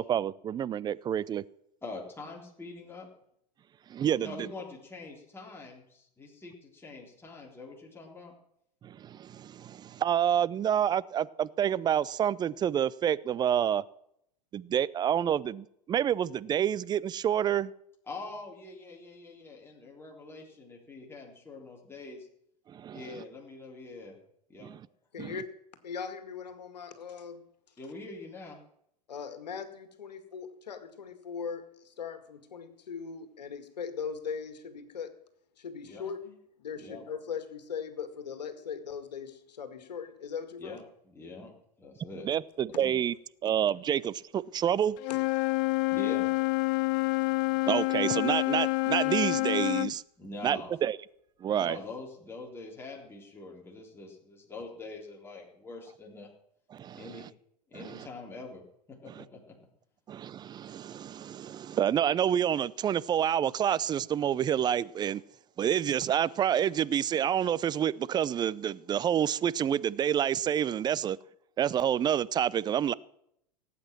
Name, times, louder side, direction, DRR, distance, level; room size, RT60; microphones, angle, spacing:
voice 1, 0.0-1.4 3.9-4.5 8.8-13.8 14.5-17.7 22.7-23.2 24.6-24.8 25.2-25.4 42.2-43.1 43.4-45.0 47.7-50.0 50.4-51.0 51.4-51.8 56.7-57.2 57.7-58.1 59.2-59.3 60.1-65.2 65.6-71.2 71.6-72.9, right 9 dB, 20° right, 20 dB, 0.5 m, -28 dB
voice 2, 1.8-3.1 4.2-8.3 18.1-22.3 22.9-24.2 24.5-24.7 27.8-28.6 35.8-36.0 36.8-37.0 40.6-41.5 41.8-42.3 42.8-43.0 45.9-46.3 50.2-50.7 51.5-56.3 56.9-57.3 57.7-58.6 58.9-59.6, left 3 dB, 10° left, -2 dB, 3.7 m, -44 dB
voice 3, 25.1-25.4 25.8-27.4 29.1-35.1 35.6-40.8 45.1-45.2, left 6 dB, 75° left, 9 dB, 2.0 m, -39 dB
Wind instrument woodwind instrument, 45.0-49.9, left 23 dB, 40° left, 0.5 m, -28 dB
17.5 x 8.5 x 7.5 m, 0.74 s
hypercardioid pair, 95°, 21 cm